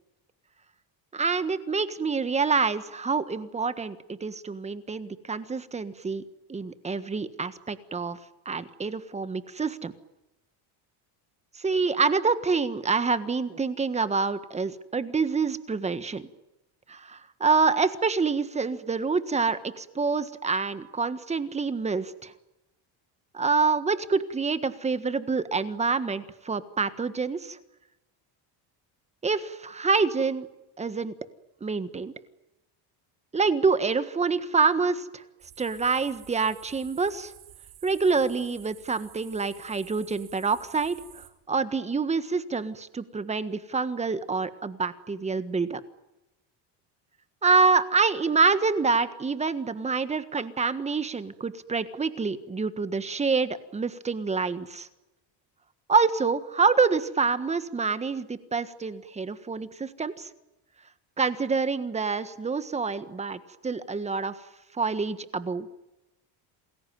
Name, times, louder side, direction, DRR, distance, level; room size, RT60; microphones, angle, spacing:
voice 1, 1.1-6.2 6.5-8.2 8.4-9.9 11.6-16.2 16.9-22.3 23.3-27.6 29.2-30.5 30.8-31.1 31.6-32.1 33.3-35.2 35.6-37.3 37.8-45.8 47.4-54.9 55.9-60.3 61.2-64.4 64.8-65.7, right 4 dB, 15° right, 12 dB, 1.5 m, -27 dB
sound 1, 35.4-41.3, right 12 dB, 55° right, 4.9 m, -51 dB
29.0 x 21.0 x 9.4 m, 0.95 s
cardioid pair, 160°, 44 cm